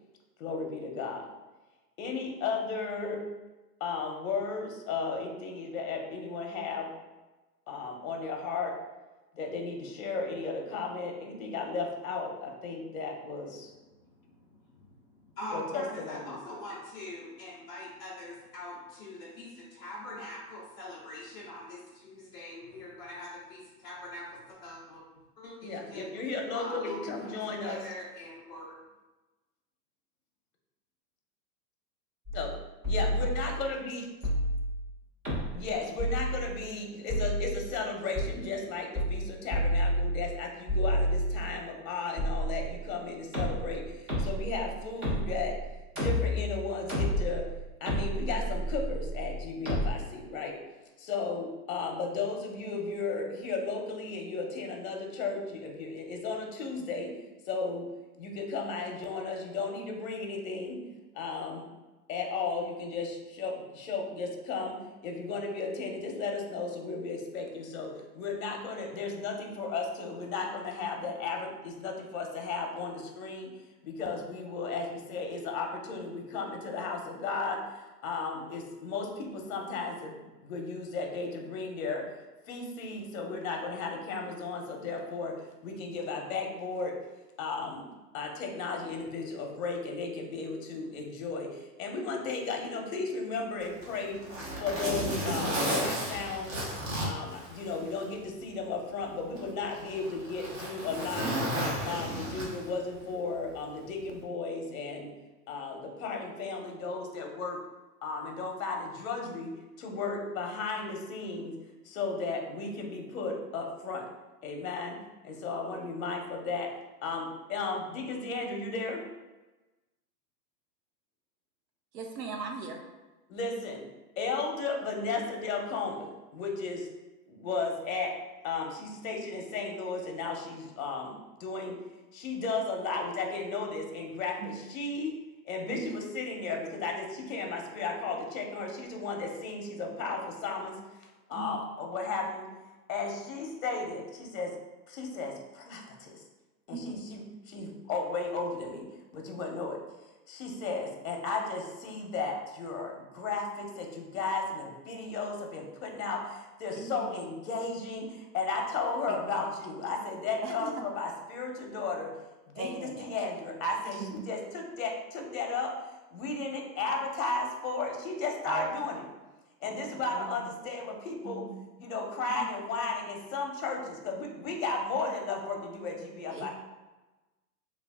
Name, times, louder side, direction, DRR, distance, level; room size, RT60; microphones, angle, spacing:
voice 1, 0.4-1.3 2.0-3.2 3.8-6.9 7.7-8.7 9.3-13.7 15.5-16.3 25.6-27.8 32.3-32.5 32.8-34.1 35.5-45.6 45.9-47.5 47.8-50.6 51.0-57.2 57.5-57.9 58.2-60.8 61.1-61.7 62.1-73.5 73.8-82.0 82.5-85.3 85.6-87.0 87.4-87.8 88.1-94.2 94.6-96.6 97.0-101.3 101.8-105.1 105.5-107.6 108.0-109.5 109.8-111.5 111.8-114.1 114.4-115.0 115.2-116.7 117.0-119.1 123.3-123.9 124.2-126.9 127.3-128.1 128.4-131.8 132.1-135.2 135.4-142.5 142.9-144.5 144.9-146.2 146.7-147.2 147.5-148.9 149.1-149.8 150.3-162.1 162.5-165.7 166.1-169.0 169.6-171.5 171.8-176.5, left 4 dB, 55° left, 2 dB, 0.8 m, -35 dB
voice 2, 13.9-25.0 25.4-26.1 26.5-28.7, left 1 dB, 10° left, -9 dB, 0.5 m, -43 dB
sound 1, 32.3-32.6 32.8-33.7 34.2-34.9 35.2-35.7 36.0-36.6 37.1-37.7 38.1-38.3 39.0-39.3 39.5-40.3 40.7-41.5 42.2-42.9 43.3-49.9, equal, 20° right, 0.9 m, -30 dB
Zipper (clothing), 93.6-98.1 98.5-98.6 99.4-102.8 104.0-104.2, equal, 40° right, 1.1 m, -33 dB
voice 3, 121.9-122.8 134.4-134.6 135.7-135.9 141.3-141.6 146.7-147.0 156.7-157.2 159.1-159.3 160.4-160.8 162.6-163.1 163.9-164.3 168.5-168.7 169.6-170.4 171.2-171.7 172.4-172.5 176.3-176.5, right 4 dB, 85° right, 3 dB, 0.8 m, -39 dB
3.2 x 2.4 x 3.4 m, 1.1 s
hypercardioid pair, 155°, 48 cm